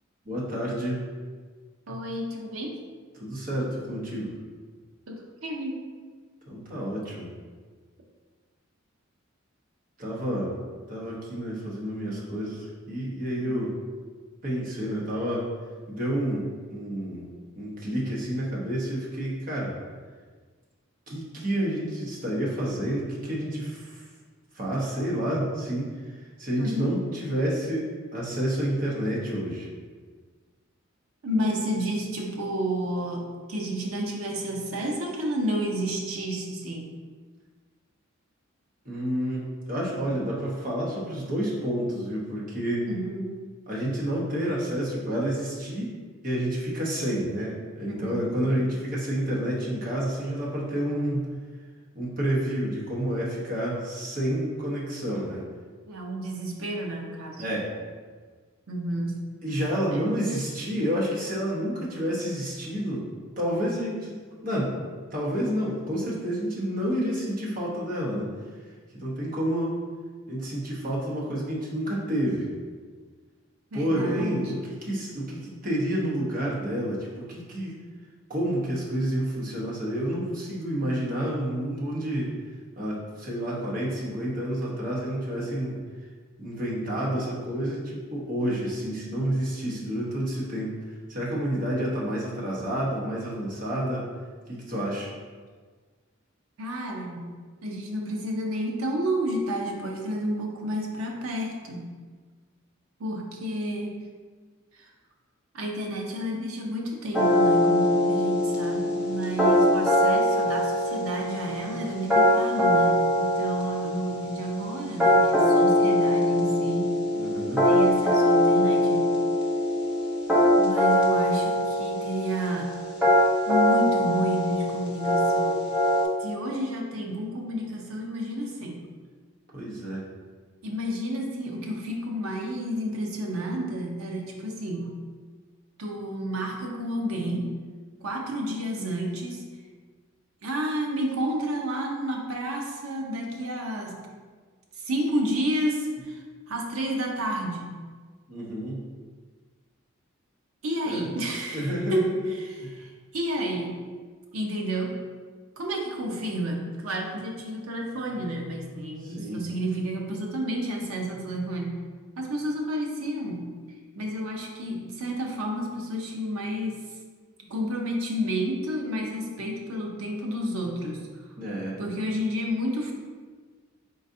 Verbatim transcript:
Boa tarde, Oi, tudo bem? tudo certo contigo? Tudo bem. Então tá ótimo. Tava, tava aqui, né, fazendo minhas coisas aqui, e aí eu pensei, né, tava, deu um, um, um clique assim na cabeça e eu fiquei, cara, o que que a gente estaria fazendo? O que que a gente f- faz, sei lá, assim, se a gente não Uhum. tivesse acesso à internet hoje? Mas você diz, tipo, que a gente não tivesse acesso ou que ela não existisse, sim? Hum, eu acho, olha, dá pra falar sobre os dois pontos, viu? Porque Uhum. a gente não ter acesso, tipo, ela existir e a gente fica sem, né? Então, é Uhum. quando a gente fica sem internet em casa, assim, já dá para ter um, um preview de como é ficar sem conexão, né? É um desespero, né, no caso. É. Uhum. E já ela É. não existir, eu acho que se ela nunca tivesse existido, talvez a gente. Não, talvez não. Com certeza a gente não iria sentir falta dela, né? Que não tem como a gente sentir falta de uma coisa que a gente nunca teve. Porém, o Verdade. que que, o que que teria no lugar dela? Tipo, o que que, como que as coisas iam funcionar, sabe? Eu não consigo imaginar um mundo onde, há, sei lá, quarenta, cinquenta anos atrás, eles não tivessem inventado essa coisa, tipo, hoje, assim, se não existisse durante todo esse tempo. Será que a humanidade já está mais atrasada, mais avançada? O que que tu acha? Cara, a gente não precisa nem ir tão longe, tá? A gente pode trazer um pouco mais pra perto. Porque a internet ela existe há muito tempo, né? Como a gente sabe, mas o acesso da sociedade a ela era limitado, né? Então ela não de agora, né? Que a sociedade em si Aham. tem acesso à internet. Mas eu acho que teria muito ruído de comunicação. Se hoje já tem boa comunicação, imagina assim. Pois é. Imagina assim, o que eu fico mais impressionada era tipo assim. Tu marca com alguém quatro dias antes. Ah, me encontra lá na praça daqui a cinco dias, às três da tarde. Uhum. E aí? É. E aí? Entendeu? Como é que confirma? Claro que já tinha o telefone, né? Mas nem, isso não Sim. significa que a pessoa também tinha acesso ao telefone. As pessoas apareciam. Mas eu acho que, de certa forma, as pessoas tinham mais comprometimento e mais respeito pelo tempo dos outros. É. Porque hoje em dia é muito.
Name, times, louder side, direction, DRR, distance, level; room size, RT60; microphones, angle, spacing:
voice 1, 0.2-1.0 3.2-4.3 6.5-7.3 10.0-10.5 10.9-13.7 14.4-15.5 15.9-19.7 21.1-24.0 24.5-27.8 28.1-29.7 38.8-42.9 43.7-45.9 46.2-51.2 51.9-55.4 57.4-57.7 59.4-63.0 63.4-64.2 64.4-64.7 65.1-68.3 69.0-69.8 70.3-72.5 73.7-77.8 78.3-82.3 82.8-85.8 86.4-90.7 91.1-94.0 94.5-95.1 117.1-117.7 129.5-130.0 148.3-148.8 150.8-151.1 151.5-152.2 152.6-152.7 159.0-159.4 171.3-171.8, equal, 40° right, -5 dB, 1.0 m, -29 dB
voice 2, 1.9-2.8 5.1-5.8 26.6-27.0 31.2-36.9 42.9-43.4 47.9-48.3 55.9-57.4 58.7-59.3 59.9-60.2 73.7-74.6 96.6-97.4 97.6-101.9 103.0-104.0 104.8-104.9 105.5-117.0 117.6-119.2 120.5-122.7 123.5-125.6 126.2-128.9 130.6-135.0 135.8-137.6 138.0-139.4 140.4-144.0 144.8-147.7 150.6-152.1 152.4-153.8 154.3-155.0 155.6-161.8 162.2-163.5 164.0-166.9 167.5-171.1 171.8-172.9, right 1 dB, 85° right, 0 dB, 0.7 m, -30 dB
sound 1, 107.1-126.0, left 1 dB, 5° right, 0.6 m, -22 dB
4.1 x 3.9 x 2.6 m, 1.5 s
head